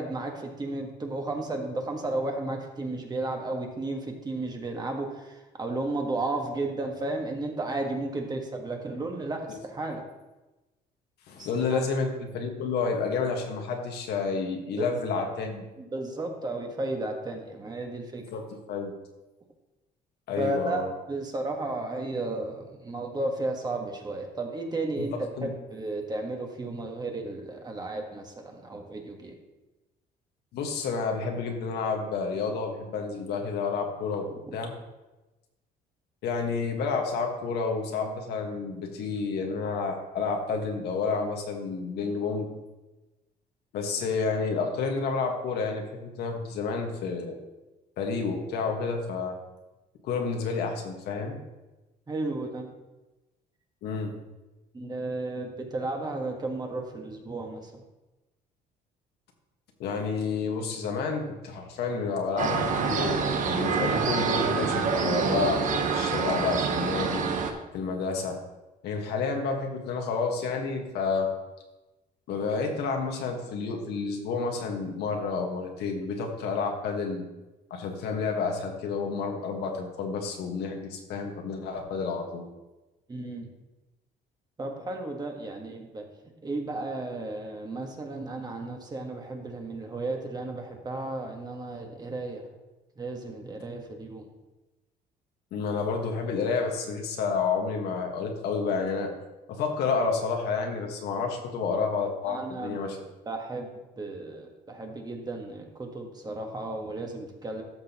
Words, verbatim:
معاك في التيم تبقوا خمسة ضد خمسة، لو واحد معاك في التيم مش بيلعب او اتنين في التيم مش بيلعبوا او اللي هم ضعاف جدا، فاهم ان انت عادي ممكن تكسب. لكن لول لا، استحالة. لول لازم الفريق كله يبقى جامد عشان محدش ي- يلفل على التاني. بالظبط، او يفايد على التانية، ما هي دي الفكرة. بالظبط فاهم. فلا ايوه بصراحة هي موضوع فيها صعب شوية. طب ايه تاني انت بالظبط. تحب تعمله في يومك غير الألعاب مثلا او فيديو جيم؟ بص انا بحب جدا العب رياضه، بحب انزل بقى كده العب كوره وبتاع. يعني بلعب ساعات كوره وساعات مثلا بتيجي ان انا العب بادل او العب مثلا بينج بونج. بس يعني الاكتر ان انا بلعب كوره، يعني بحب ان انا كنت زمان في فريق وبتاع وكده، فالكوره بالنسبه لي احسن فاهم. حلو ده. امم ن- بتلعبها كم مرة في الأسبوع مثلا؟ يعني بص زمان كنت حرفيا بلعبها بالنسبه لي كل يوم ماتش بقى، بلعب في الشارع بقى في النادي في المدرسه. لكن حاليا بقى بحب ان انا خلاص يعني، ف بقيت ألعب مثلا في اليوم في الأسبوع مثلا مرة أو مرتين. بقيت أكتر ألعب بادل عشان فاهم لعبة أسهل كده، وهم أربع أربع تنفار بس وبنحجز فاهم، فبنلعب بادل على طول. مم. طب حلو ده. يعني ب... ايه بقى مثلا؟ انا عن نفسي انا بحب ال- من الهوايات اللي انا بحبها ان انا القراية. لازم القراية في اليوم. أما أنا برضو بحب القراية، بس لسه عمري ما قريت قوي بقى يعني. أنا بفكر أقرا صراحة يعني، بس ما أعرفش كتب أقراها، بعرف الدنيا انا ماشية. بحب بحب جدا كتب بصراحة، ولازم تتكلم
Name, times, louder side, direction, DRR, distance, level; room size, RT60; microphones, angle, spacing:
voice 1, 0.0-10.0 11.4-11.9 14.8-15.0 15.8-18.3 20.4-20.8 21.1-25.1 25.4-29.4 34.3-34.6 52.1-52.6 54.7-57.8 83.1-83.5 84.6-86.0 86.4-92.4 93.0-94.3 96.6-96.7 102.2-102.8 103.2-103.7 104.0-107.6, right 2 dB, 25° right, 2 dB, 1.5 m, -33 dB
voice 2, 11.3-15.6 18.3-18.4 18.7-18.9 20.3-20.9 25.0-25.1 25.4-25.5 30.5-34.7 36.2-42.5 43.7-47.4 48.0-49.4 50.0-51.4 53.8-54.1 59.8-67.3 67.7-68.4 68.8-71.3 72.3-77.3 77.7-82.5 95.5-99.1 99.5-103.0, left 4 dB, 75° left, 2 dB, 1.5 m, -30 dB
sound 1, 62.4-67.5, right 5 dB, 50° right, 1.0 m, -26 dB
13.0 x 6.3 x 2.9 m, 1.1 s
cardioid pair, 110°, 17 cm